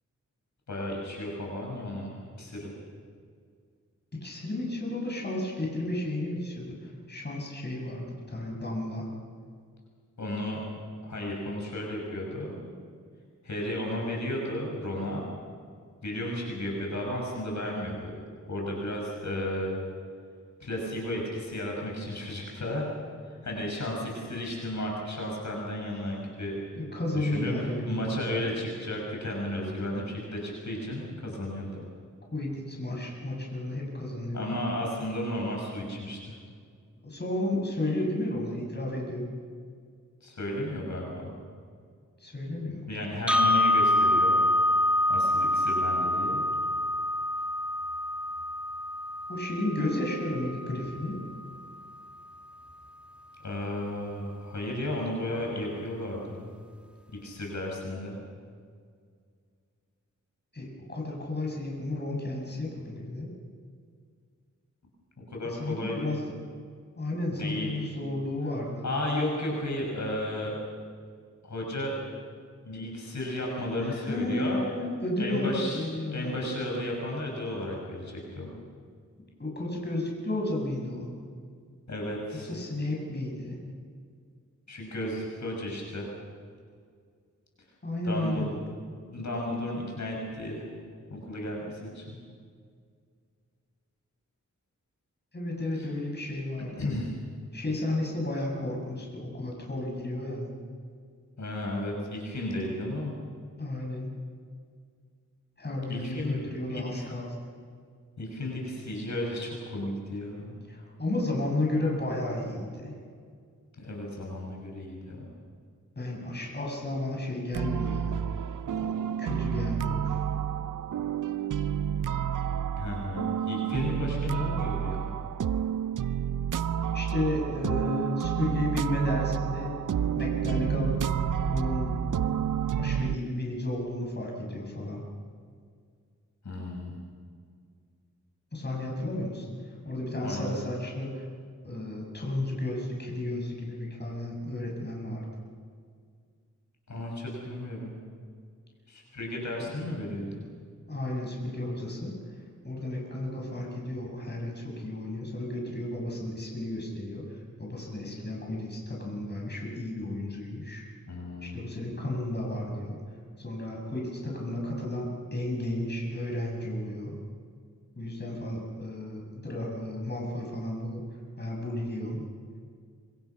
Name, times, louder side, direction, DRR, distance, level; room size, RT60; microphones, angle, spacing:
voice 1, 0.7-2.1 2.4-2.7 10.2-10.6 11.0-12.6 13.4-15.3 16.0-18.2 18.5-19.8 20.6-22.9 23.2-26.6 27.1-27.5 27.9-31.8 34.3-36.4 40.2-41.3 42.9-44.4 45.1-46.4 53.4-56.4 57.1-58.2 65.2-66.0 67.4-67.7 68.8-70.5 71.4-71.9 72.6-74.6 75.2-78.6 81.9-82.5 84.7-86.1 88.0-88.5 89.1-90.7 91.1-92.2 95.8-95.9 96.8-97.2 101.4-103.2 105.9-106.4 106.7-107.1 108.2-110.6 113.7-115.3 122.8-125.1 136.4-137.0 140.2-140.6 146.9-147.9 148.9-150.4 161.1-161.7, left 1 dB, 65° left, -1 dB, 6.9 m, -33 dB
voice 2, 4.1-9.1 26.8-28.1 32.3-34.6 37.0-39.3 42.2-42.9 49.3-51.2 60.5-63.3 65.5-66.2 67.0-68.8 73.9-76.5 79.4-81.1 82.5-83.6 87.8-88.6 95.3-96.9 97.5-100.5 103.6-104.1 105.6-107.4 110.7-112.9 116.0-118.2 118.7-120.2 126.9-129.8 130.2-131.0 131.5-131.9 132.8-135.0 138.5-139.5 139.8-141.2 141.6-145.2 149.6-149.7 150.9-152.2 152.6-157.3 157.6-160.8 161.4-163.0 163.4-167.2 168.0-171.1 171.4-172.2, left 1 dB, 35° left, -1 dB, 7.4 m, -33 dB
sound 1, 43.3-51.3, left 1 dB, 5° right, 2.1 m, -26 dB
sound 2, 117.5-133.2, right 9 dB, 85° right, 0.7 m, -30 dB
26.5 x 26.0 x 6.1 m, 2.1 s
wide cardioid pair, 105°, 31 cm